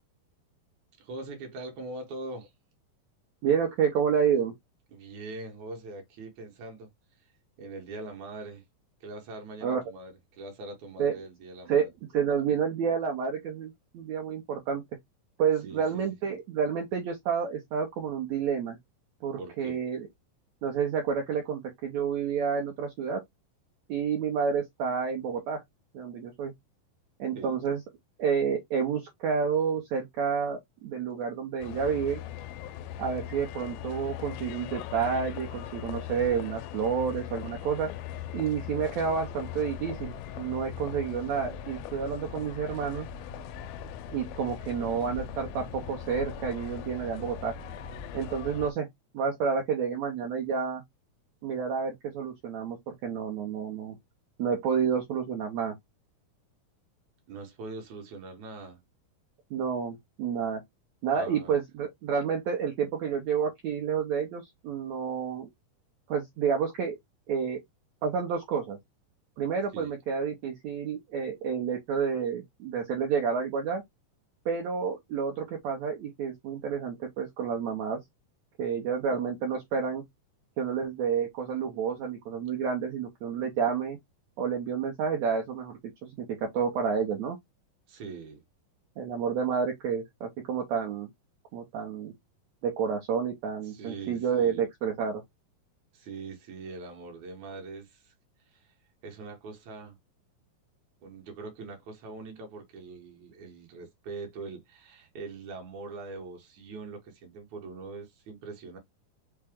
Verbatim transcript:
José, ¿qué tal? ¿Cómo va todo? Bien, ok, ¿cómo le ha ido? Bien, José, aquí pensando en el Día de la Madre. ¿Qué le vas a dar mañana a Ah, tu madre? ¿Qué le vas a dar a tu madre se, el Día de la se, Madre? se nos vino el Día de la Madre, que es un día muy importante. Pues Sí, sí, sí. realmente, realmente yo he estado, he estado como en un dilema, ¿Por qué? porque no sé si se acuerda que le conté que yo vivía en otra ciudad y mi madre está en Bogotá, de donde yo soy. Sí, Entonces, eh, he buscado cerca del lugar donde ella vive, a ver si de pronto consigo un detalle, consigo, no sé, unas flores o alguna cosa. Y sí me ha quedado bastante difícil, no he conseguido nada. Y estoy hablando con mis hermanos y como que no van a estar tampoco cerca y ellos vienen allá en Bogotá. Entonces, no sé, voy a esperar a que llegue mañana y ya mirar a ver qué solucionamos porque no, no, no, no, no he podido solucionar nada. no has podido solucionar nada. No, nada, nada. Y Ah, pues re- realmente el tiempo que yo llevo aquí lejos de ellos, no, pues digamos que eh, pasan dos cosas. Primero, pues sí, me queda difícil eh, el hecho de, de hacerles llegar algo allá, pero lo otro que pasa y que es muy interesante pues con las mamás, que ellas realmente no esperan que uno les dé cosas lujosas ni cosas muy grandes, sino que uno le llame o le envíe un mensaje, ya eso mejor dicho significa todo para ellas, ¿no? sí. El amor de madre que es así como tan, como tan de corazón y tan Sí, sencillo de, de sí. expresar. Sí, sí, el amor de madre es, es una cosa, un- yo creo que una cosa única porque el, el respeto, el, el amor, la devoción, lo que sienten por uno es impresionante.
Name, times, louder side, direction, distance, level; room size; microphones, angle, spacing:
voice 1, 1.0-2.5 4.9-6.9 7.2-7.3 7.6-8.6 9.0-11.9 15.6-16.0 19.4-19.8 27.4-27.5 44.8-45.1 57.3-58.8 61.1-61.6 69.7-69.9 87.9-88.4 93.7-94.7 95.9-98.1 98.5-98.7 99.0-100.0 101.0-108.8, right 3 dB, 65° right, 2.0 m, -42 dB
voice 2, 3.4-4.5 9.6-9.8 11.0-11.1 11.7-11.9 12.1-14.8 15.4-18.8 19.2-20.1 20.6-23.2 23.9-25.6 25.9-26.5 27.2-27.8 28.2-32.2 33.0-37.9 38.3-43.1 44.1-47.5 48.1-48.9 49.1-50.8 51.4-54.0 54.4-55.8 59.5-60.6 61.0-65.5 66.1-67.0 67.3-67.6 68.0-68.8 69.4-73.8 74.4-78.0 78.6-80.0 80.6-84.0 84.4-87.4 89.0-91.1 91.5-92.1 92.6-95.2, right 6 dB, 80° right, 1.5 m, -29 dB
sound 1, 31.6-48.7, left 8 dB, 85° left, 2.4 m, -40 dB
5.7 x 2.1 x 3.5 m
omnidirectional pair, 4.1 m